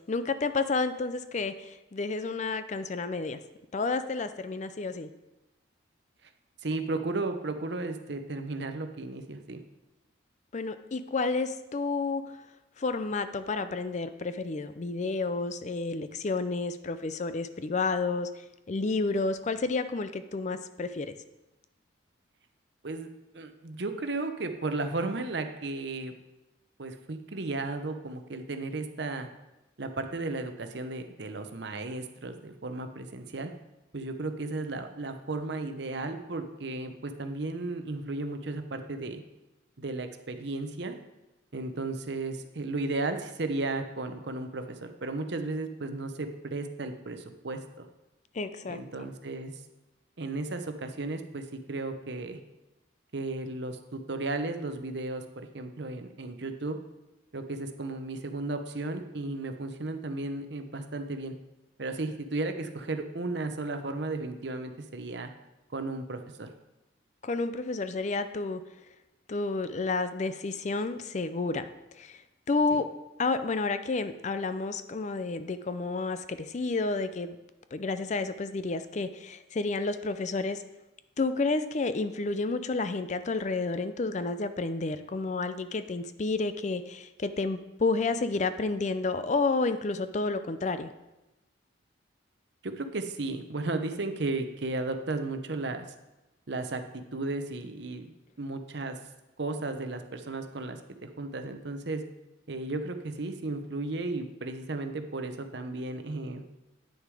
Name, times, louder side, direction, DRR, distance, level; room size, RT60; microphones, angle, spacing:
voice 1, 0.1-3.4 3.7-5.1 10.5-12.4 12.8-18.3 18.7-21.1 48.3-49.1 67.2-68.6 69.3-71.7 72.0-72.2 72.5-72.9 73.2-77.4 77.7-80.6 81.2-90.9, left 3 dB, 40° left, 11 dB, 0.4 m, -30 dB
voice 2, 6.6-9.6 22.8-23.1 23.3-26.1 26.8-29.3 29.8-33.5 33.9-39.2 39.8-40.9 41.5-47.9 48.7-49.5 50.2-52.4 53.1-56.8 57.3-61.3 61.8-65.3 65.7-66.5 72.7-72.8 92.6-95.9 96.5-98.1 98.4-99.0 99.4-102.0 102.5-106.4, right 2 dB, 60° right, 7 dB, 0.8 m, -34 dB
9.4 x 6.7 x 4.8 m, 0.99 s
head